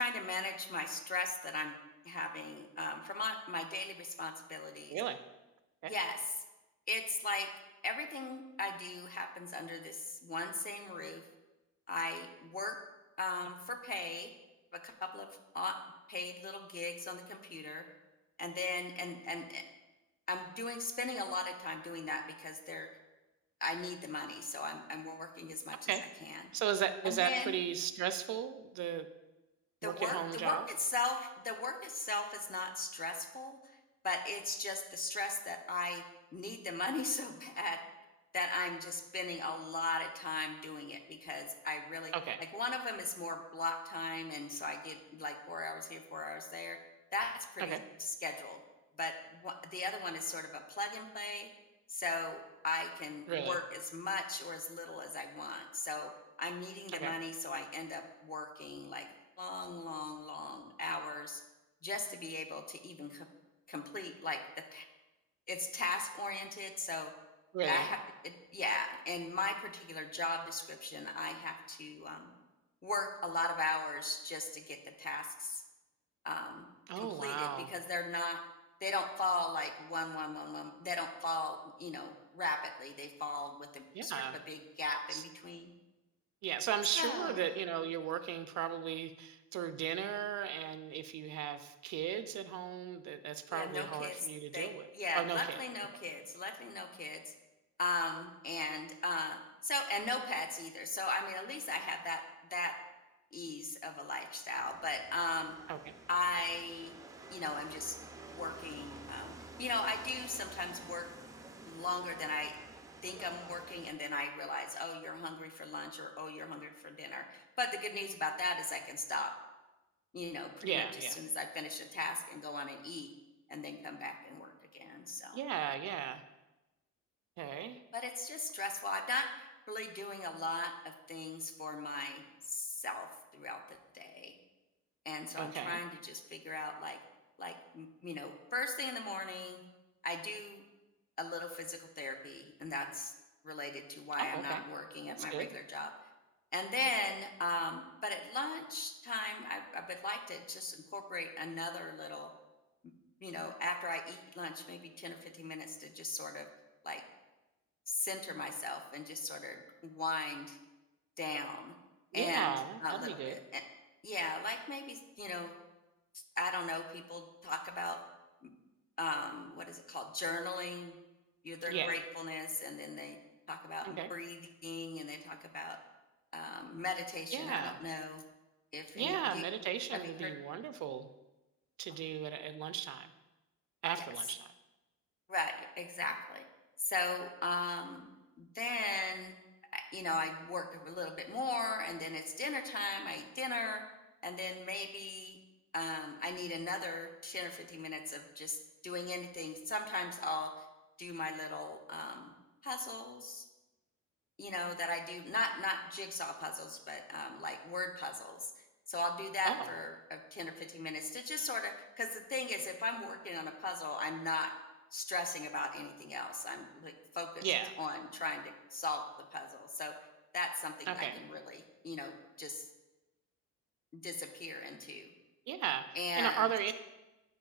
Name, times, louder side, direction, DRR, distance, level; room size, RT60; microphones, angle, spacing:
voice 1, 0.0-1.8 2.0-5.0 5.8-6.2 6.9-7.5 7.8-11.2 11.9-12.8 13.2-14.3 14.7-15.3 15.5-15.8 16.1-17.9 18.4-19.6 20.3-22.9 23.6-25.9 26.2-26.5 27.0-27.5 29.8-33.8 34.0-36.0 36.3-37.8 38.3-42.1 42.4-46.8 47.1-48.6 49.0-51.5 51.9-56.1 56.4-59.1 59.4-61.4 61.8-63.3 63.7-64.4 64.7-64.9 65.5-67.1 67.6-68.0 68.2-72.3 72.8-75.6 76.2-76.7 77.0-78.4 78.8-85.7 87.0-87.4 93.5-94.2 94.5-97.3 97.8-102.2 102.5-102.8 103.3-105.6 106.1-107.0 107.3-108.0 108.3-109.3 109.6-111.1 111.7-112.6 113.0-119.4 120.1-123.1 123.5-125.4 127.9-134.3 135.0-137.0 137.4-139.6 140.0-140.6 141.2-143.1 143.4-145.9 146.5-152.3 153.2-156.5 156.8-157.0 157.9-160.6 161.2-161.7 162.1-162.5 162.8-163.6 164.0-165.6 166.4-168.0 168.4-168.5 169.0-171.0 171.4-173.2 173.5-175.8 176.3-178.2 178.7-179.4 179.9-180.3 181.9-182.0 184.0-184.1 185.3-186.4 186.8-188.1 188.4-189.3 189.7-193.8 194.2-195.4 195.7-198.6 198.8-200.7 201.0-202.3 202.6-203.5 204.4-208.4 208.9-214.6 214.9-217.5 217.8-218.4 218.7-219.9 220.3-222.6 223.9-225.1 225.9-226.4, left 3 dB, 30° left, 5 dB, 0.8 m, -38 dB
voice 2, 26.5-29.1 29.8-30.6 42.1-42.4 47.6-47.8 53.3-53.6 56.9-57.1 67.5-67.9 76.9-77.7 83.9-84.4 85.1-85.2 86.4-94.9 95.1-95.6 105.7-105.9 120.6-121.2 125.3-126.2 127.4-127.8 135.4-135.8 144.2-144.6 145.0-145.6 162.1-163.4 171.6-171.9 173.8-174.1 177.3-177.8 178.9-181.1 181.8-183.1 183.8-184.5 209.5-209.7 217.4-217.7 220.9-221.2 225.5-225.9 226.2-226.7, right 10 dB, 70° right, 11 dB, 0.4 m, -36 dB
sound 1, 104.5-113.9, right 3 dB, 10° right, 0.4 m, -51 dB
10.5 x 4.3 x 2.4 m, 1.0 s
cardioid pair, 90°, 30 cm